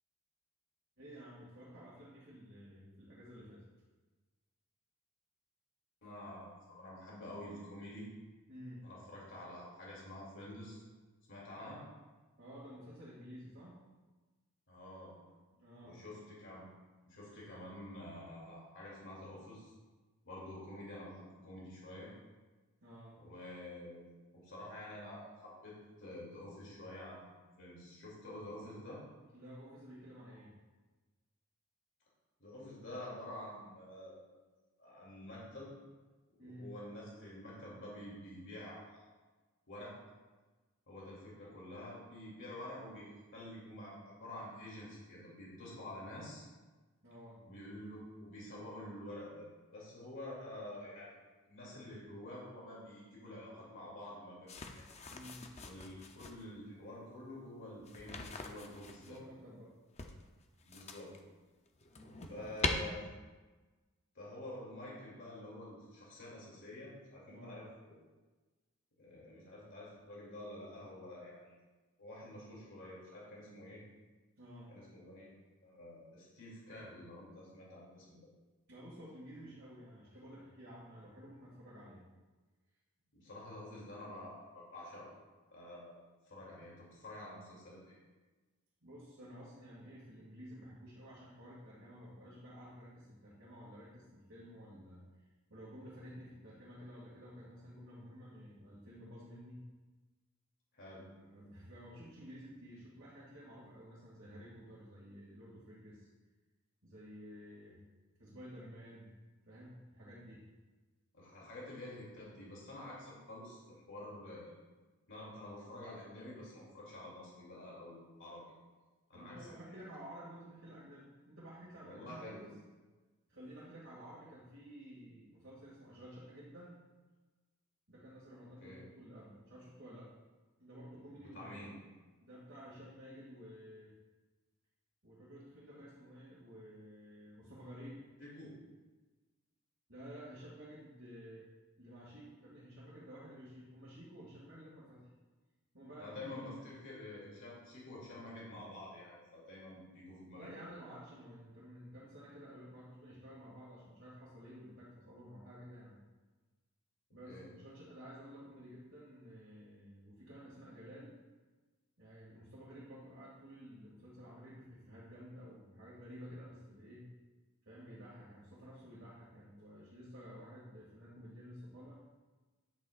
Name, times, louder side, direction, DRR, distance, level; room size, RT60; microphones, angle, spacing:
voice 1, 1.0-3.6 8.5-8.8 12.4-13.8 15.5-16.0 22.8-23.2 29.3-30.5 36.4-36.7 47.0-47.4 55.1-55.5 59.0-59.7 62.0-62.9 67.3-67.6 74.4-74.7 78.7-82.0 88.8-99.6 100.9-106.1 106.8-107.8 108.2-109.1 109.5-110.4 119.1-122.5 123.3-126.8 127.9-130.1 130.6-131.7 132.2-133.9 135.0-138.0 139.9-141.5 141.8-145.1 145.7-146.7 150.3-156.0 157.1-161.1 162.0-167.0 167.7-172.0, equal, 55° right, -8 dB, 2.3 m, -52 dB
voice 2, 6.0-8.1 8.8-10.8 11.3-11.8 14.7-15.1 15.8-16.7 17.0-19.7 20.2-22.1 23.2-24.0 24.3-27.2 27.6-29.0 32.4-34.2 34.8-35.7 36.3-39.1 39.7-40.0 40.9-46.4 47.4-51.1 51.4-54.9 55.6-59.2 60.6-61.2 62.3-63.0 64.1-68.0 69.0-71.6 72.0-73.8 74.7-75.3 75.6-78.2 83.1-85.1 85.5-85.9 86.2-88.0 100.7-101.1 111.1-114.5 115.1-118.4 119.1-119.5 121.8-122.4 128.6-128.8 131.2-131.7 138.2-138.5 146.0-150.5 157.3-157.5, left 1 dB, 55° left, -5 dB, 2.6 m, -48 dB
sound 1, 54.5-56.4 57.8-59.2 60.0-61.2 61.7-62.7, left 4 dB, 30° left, 0.6 m, -42 dB
10.5 x 8.5 x 2.4 m, 1.3 s
head